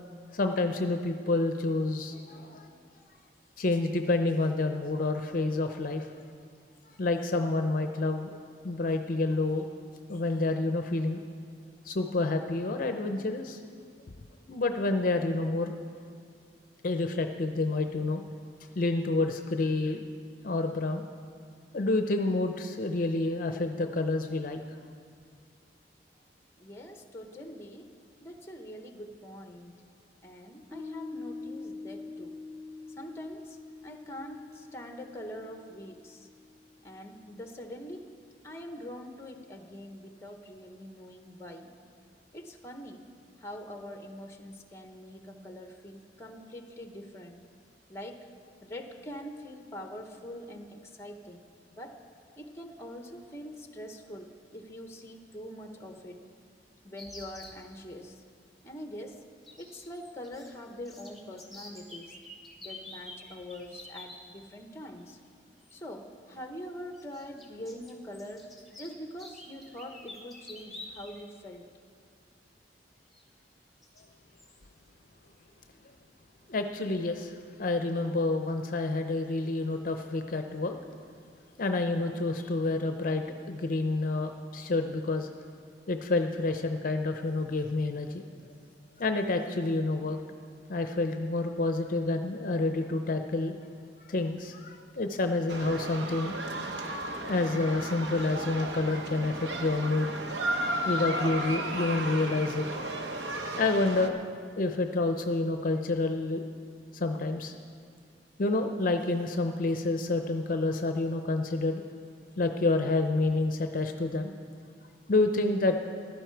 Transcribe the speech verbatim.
Sometimes you know people choose change depending on their mood or phase of life. Like someone might love bright yellow when they are you know feeling super happy or adventurous, but when they are you know more reflective they might you know lean towards gray or brown. Do you think moods really affect the colors we like? Yes, totally. That's a really good point. And I have noticed that too. Sometimes I can't stand a color of weeds, and the suddenly I am drawn to it again without really knowing why. It's funny how our emotions can make a color feel completely different. Like red can feel powerful and exciting, but it can also feel stressful if you see too much of it when you are anxious. And I guess it's like color have their own personalities that match ours at different times. So, have you ever tried wearing a color just because you thought it would change how you felt? Actually, yes. I remember once I had a really you know tough week at work, and I you know chose to wear a bright green uh, shirt because it felt fresh and kind of you know gave me energy, and it actually you know worked. I felt more positive and uh, ready to tackle things. It's amazing how something as uh, simple as you know color can affect your mood without you re- even realize it. I wonder if it also you know cultural sometimes. You know, like in some places, certain colors are you know considered lucky or have meanings attached to them. Do you think that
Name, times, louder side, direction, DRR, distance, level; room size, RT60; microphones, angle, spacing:
voice 1, 0.3-2.7 3.6-6.1 7.0-8.4 8.6-9.7 10.1-11.2 11.9-13.6 14.5-15.7 16.8-18.2 18.8-20.0 20.4-21.0 21.7-24.6 76.5-77.3 77.6-80.7 81.6-85.3 85.9-88.2 89.0-90.2 90.7-93.5 94.1-96.4 97.2-100.1 100.8-102.7 103.5-104.2 104.6-106.5 106.9-107.5 108.4-111.8 112.4-114.3 115.1-115.8, left 2 dB, 50° left, 6 dB, 0.6 m, -28 dB
voice 2, 26.6-27.9 28.2-29.8 30.2-32.4 32.9-36.3 36.8-38.1 38.4-41.8 42.3-43.1 43.4-47.4 47.9-48.3 48.6-51.4 51.7-52.0 52.4-56.2 56.8-58.2 58.6-59.2 59.6-62.2 62.6-65.2 65.7-71.7, equal, 15° left, 5 dB, 0.9 m, -44 dB
Piano, 30.7-37.5, left 3 dB, 15° right, 0.6 m, -45 dB
sound 1, 57.0-57.6 59.4-60.5 60.8-64.2 65.6-65.7 66.9-71.2 71.5-71.6 73.1-73.2 73.8-74.0 74.4-74.6, left 2 dB, ahead, 1.5 m, -48 dB
Field Recording Backyard New York, 95.5-104.1, right 1 dB, 85° right, 1.0 m, -34 dB
15.0 x 11.5 x 4.6 m, 2.2 s
head